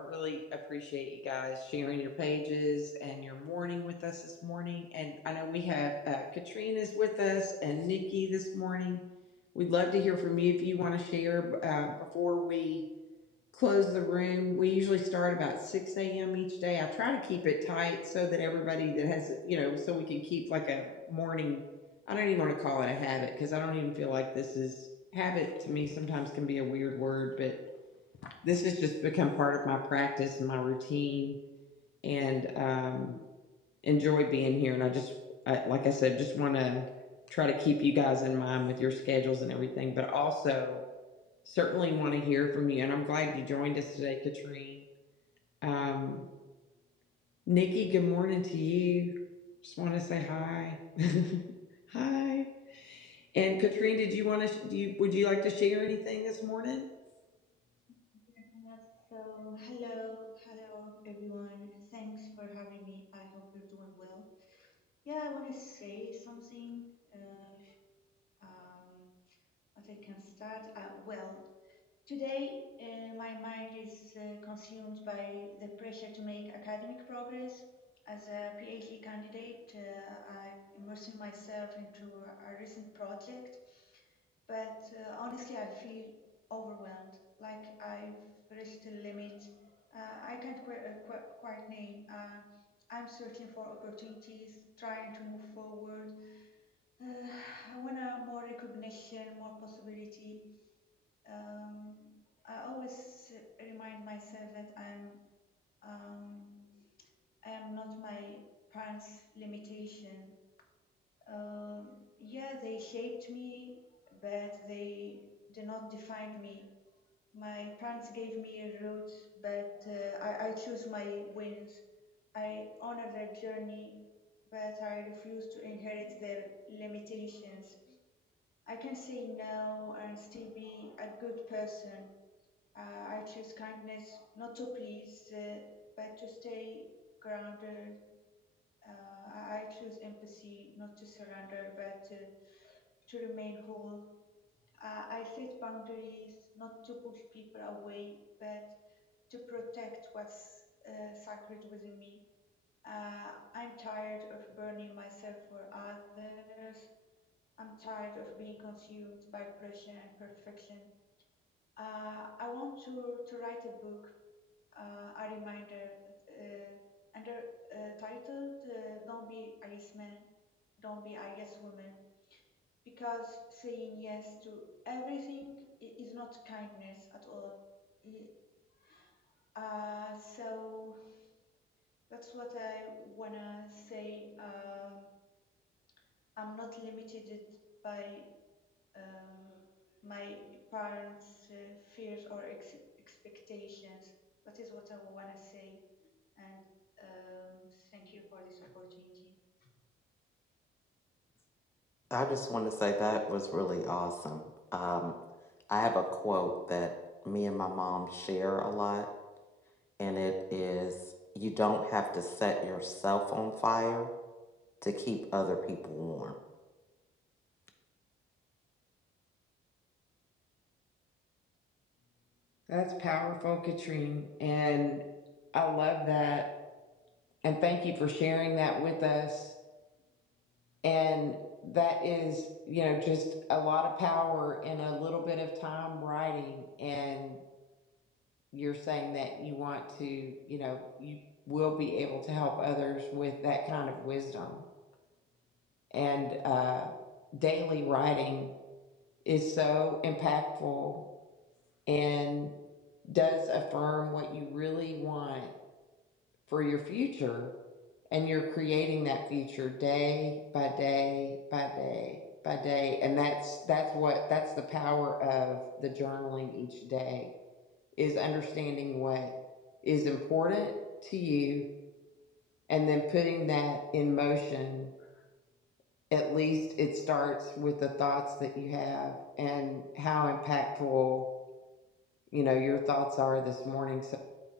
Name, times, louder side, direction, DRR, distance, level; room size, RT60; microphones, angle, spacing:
voice 1, 0.0-9.0 9.5-12.8 13.5-21.6 22.1-24.9 25.1-27.6 28.2-31.4 32.0-33.2 33.8-35.2 35.5-36.9 37.3-40.8 41.5-44.8 45.6-46.3 47.5-49.1 49.6-51.4 51.9-56.9 222.7-225.0 225.5-226.5 227.4-229.5 230.8-237.4 238.5-241.2 241.5-244.6 245.9-246.9 247.4-248.5 249.3-251.0 251.9-252.5 253.1-255.5 256.5-257.5 258.1-262.2 262.4-267.3 268.0-269.3 269.8-271.7 272.7-274.9 276.1-281.2 282.3-284.2, left 5 dB, 70° left, 4 dB, 0.7 m, -31 dB
voice 2, 58.3-64.7 65.1-66.9 67.1-67.7 68.4-69.4 69.8-71.4 71.7-71.8 72.1-77.7 78.1-84.0 84.5-86.1 86.5-96.6 97.0-100.6 101.2-105.2 105.8-107.1 107.4-108.4 108.7-110.3 111.3-113.8 114.1-116.7 117.3-121.8 122.3-124.1 124.5-128.0 128.7-132.1 132.7-136.9 137.2-138.0 138.8-142.8 143.1-144.2 144.7-148.7 149.3-152.2 152.8-156.9 157.6-160.9 161.8-164.1 164.7-166.8 167.1-170.3 170.8-172.0 172.3-172.4 173.0-177.6 178.0-178.3 178.8-179.1 179.5-181.3 182.1-185.1 186.4-187.6 187.8-188.3 188.9-194.1 194.5-195.8 196.4-196.7 197.0-199.3 199.6-199.7, left 3 dB, 50° left, 1 dB, 1.8 m, -45 dB
voice 3, 202.1-204.4 204.7-205.1 205.7-206.9 207.2-209.1 210.0-211.0 211.4-214.1 214.8-216.3, left 1 dB, 10° left, 5 dB, 0.8 m, -33 dB
11.5 x 4.2 x 4.4 m, 1.2 s
cardioid pair, 90°, 20 cm